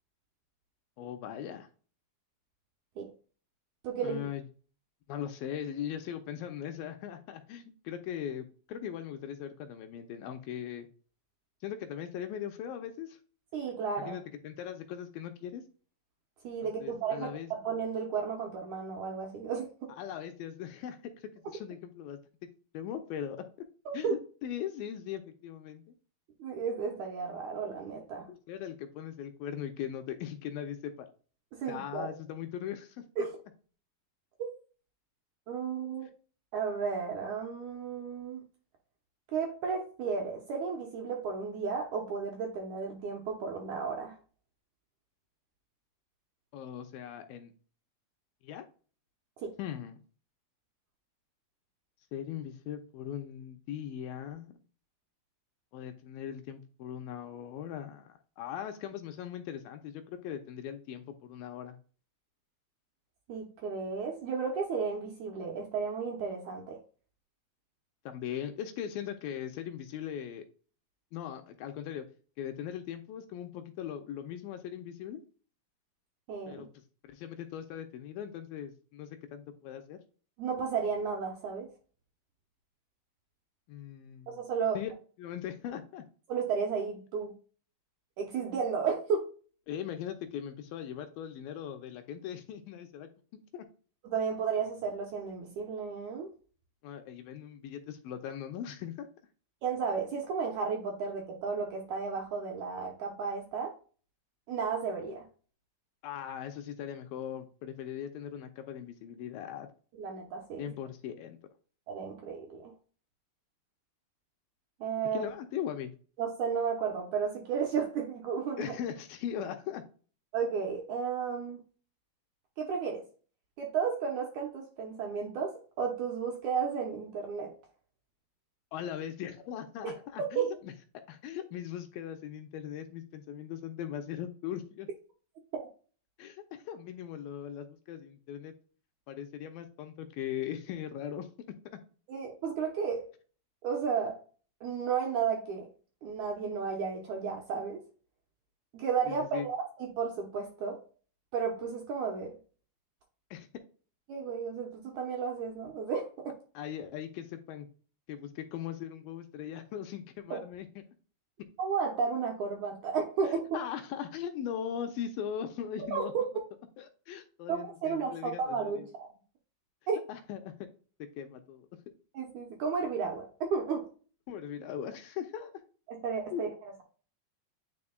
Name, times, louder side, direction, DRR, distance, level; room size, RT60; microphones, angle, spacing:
voice 1, 1.0-1.7 4.0-4.4 5.1-10.9 11.6-13.2 14.0-15.6 16.8-17.5 20.0-22.2 22.7-23.7 23.9-25.9 28.3-31.1 31.7-33.3 46.5-47.5 48.4-48.7 49.6-50.0 52.1-54.5 55.7-61.8 68.1-70.5 71.1-72.1 72.4-75.2 76.5-76.8 77.1-80.0 83.7-84.4 84.7-84.9 85.2-86.1 89.7-93.7 96.8-99.1 106.0-109.7 110.6-111.4 115.1-115.9 118.6-119.8 128.7-130.7 131.1-134.9 136.2-138.5 139.1-141.8 149.1-149.5 153.3-153.5 156.6-157.7 158.1-160.7 163.5-166.1 166.8-168.9 170.1-170.7 171.2-171.7 174.3-175.5 176.3-176.4, left 9 dB, 80° left, 6 dB, 2.3 m, -39 dB
voice 2, 3.8-4.2 13.5-14.2 16.4-19.9 23.9-24.1 26.4-28.3 31.5-32.1 33.2-33.4 34.4-34.5 35.5-36.1 36.5-38.4 39.3-44.2 49.4-49.5 63.3-66.8 76.3-76.6 80.4-81.7 84.3-84.8 86.3-87.3 88.2-89.3 94.0-96.3 99.6-103.7 104.5-105.3 109.9-110.7 111.9-112.7 114.8-115.2 116.2-118.7 120.3-121.6 122.6-123.0 123.6-127.5 129.8-129.9 130.4-130.5 142.1-143.1 143.6-144.2 144.6-145.7 146.0-147.8 148.7-150.8 151.3-152.4 154.1-156.4 160.3-160.4 161.6-163.6 165.9-166.1 167.5-169.1 169.9-170.0 172.1-173.9 175.9-176.5, right 6 dB, 70° right, 1 dB, 1.9 m, -33 dB
9.7 x 4.3 x 2.3 m, 0.39 s
omnidirectional pair, 4.3 m